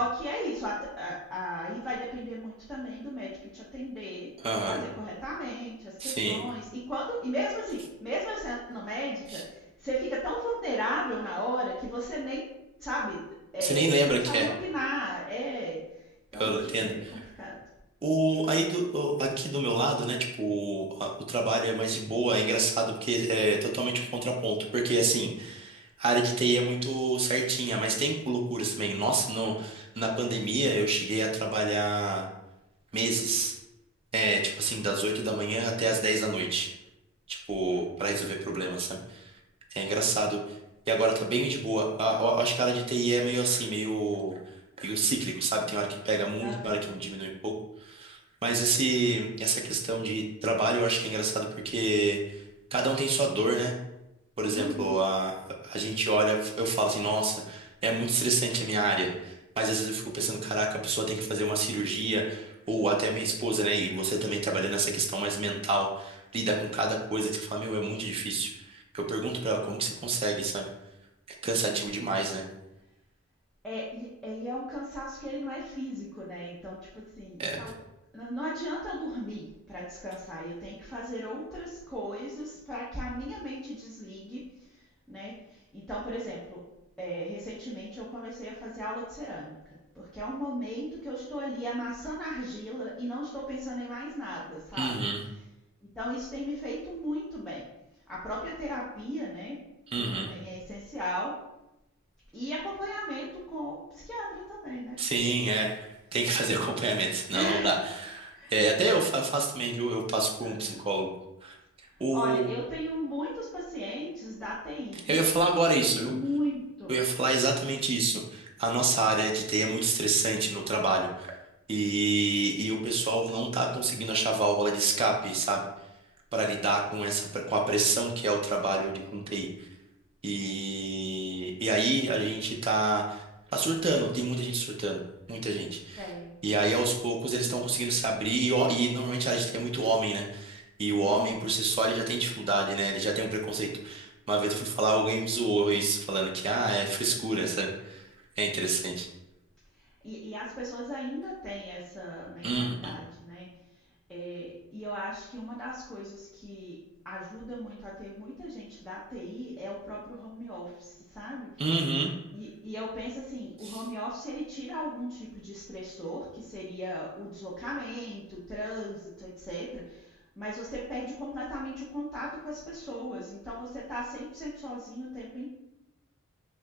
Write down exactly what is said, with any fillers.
Só que é isso, aí vai depender muito também do médico te atender, Aham. fazer corretamente as Sim. questões. E, quando, e mesmo assim, mesmo sendo na médica, você fica tão vulnerável na hora que você nem, sabe, Você nem é, você não lembra que sabe é. opinar. É Eu realmente entendo. bem complicado. O, aí do, o- aqui do meu lado, né, tipo, a- o trabalho é mais de boa, é engraçado porque é totalmente um contraponto, porque assim, a área de T I é muito certinha, mas tem loucuras também. Nossa, no, na pandemia eu cheguei a trabalhar meses, é, tipo assim, das oito da manhã até as dez da noite, tipo, para resolver problemas, sabe? É engraçado. E agora tá bem de boa. A- Eu acho que a área de T I é meio assim, meio, meio cíclico, sabe? Tem hora que pega muito, tem hora que diminui um pouco. Mas esse, essa questão de trabalho eu acho que é engraçado porque cada um tem sua dor, né? Por exemplo, Uhum. a, a gente olha, eu falo assim, nossa, é muito estressante a minha área. Mas às vezes eu fico pensando, caraca, a pessoa tem que fazer uma cirurgia, ou até minha esposa, né? E você também trabalhando nessa questão mais mental, lida com cada coisa que você fala, meu, é muito difícil. Eu pergunto pra ela como que você consegue, sabe? É cansativo demais, né? É, e, e é um cansaço que ele não é físico, né? Então, tipo assim, tal, É, não não adianta eu dormir para descansar. Eu tenho que fazer outras coisas para que a minha mente desligue, né? Então, por exemplo, é, recentemente eu comecei a fazer aula de cerâmica, porque é um momento que eu estou ali amassando argila e não estou pensando em mais nada, sabe? uhum, Então isso tem me feito muito bem. A própria terapia, né, que também uhum. é essencial, e acompanhamento com psiquiatra também, né? Sim, Porque é. Tem que fazer acompanhamento, senão não dá. É, até eu fa- faço também, viu? Eu passo por um psicólogo. olha, eu O... tenho muitos pacientes da T I, Eu ia falar viu? agora isso, viu? Eu ia falar Muitos. exatamente isso. A nossa área de T I é muito estressante no trabalho. E, e o pessoal não está conseguindo achar válvula de escape, sabe? Para lidar com essa, com a pressão que é o trabalho de com T I. E, e aí a gente tá, tá surtando, tem muita gente surtando, muita gente. Tem. E aí aos poucos eles estão conseguindo se abrir, e, ó, e normalmente a gente tem muito homem, né? E o homem por si só ele já tem dificuldade, né? Ele já tem um preconceito. Uma vez eu fui falar, alguém me zoou isso, falando que ah, é frescura, sabe? É interessante. E, e as pessoas ainda têm essa Uhum, mentalidade, né? É, e eu acho que uma das coisas que ajuda muito a ter muita gente da T I é o próprio home office, sabe? uhum, E, e eu penso assim, o home office ele tira algum tipo de estressor, que seria o deslocamento, o trânsito, etcétera. Mas você perde completamente o contato com as pessoas. Então você está cem por cento sozinho o tempo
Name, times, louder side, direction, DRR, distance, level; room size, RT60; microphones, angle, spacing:
voice 1, 0.0-4.3 4.7-6.6 6.9-9.4 9.8-12.4 12.8-13.2 13.5-15.8 16.3-17.0 17.4-17.6 46.4-46.8 54.5-55.0 73.6-77.7 78.1-84.4 85.1-85.3 85.9-86.6 87.0-89.5 90.1-95.0 96.0-97.6 98.1-99.6 100.1-101.3 102.3-103.8 104.1-105.3 107.3-107.7 108.4-108.5 110.4-110.8 112.1-115.2 116.0-117.0 136.0-136.3 141.0-141.2 150.0-153.5 154.1-156.7 157.1-160.7 161.2-161.5 162.3-169.8 170.4-175.5, equal, 5° left, -8 dB, 0.7 m, -36 dB
voice 2, 4.4-4.8 6.0-6.4 9.3-9.4 13.6-14.5 16.3-17.2 18.0-32.3 32.9-33.6 34.1-36.7 37.3-39.3 39.7-40.6 40.9-44.3 44.8-47.5 47.8-52.5 52.7-53.7 54.4-55.3 55.6-70.7 71.4-72.4 77.4-77.6 94.7-95.2 99.9-100.3 105.0-111.1 111.4-111.6 112.0-112.5 114.9-116.1 116.9-121.3 121.7-125.7 126.3-129.7 130.2-133.2 133.5-135.0 135.3-136.1 136.4-148.1 148.4-149.1 152.4-152.9 161.6-162.1 163.6-163.9, right 3 dB, 30° right, 1 dB, 0.5 m, -28 dB
6.0 x 2.8 x 2.3 m, 0.90 s
head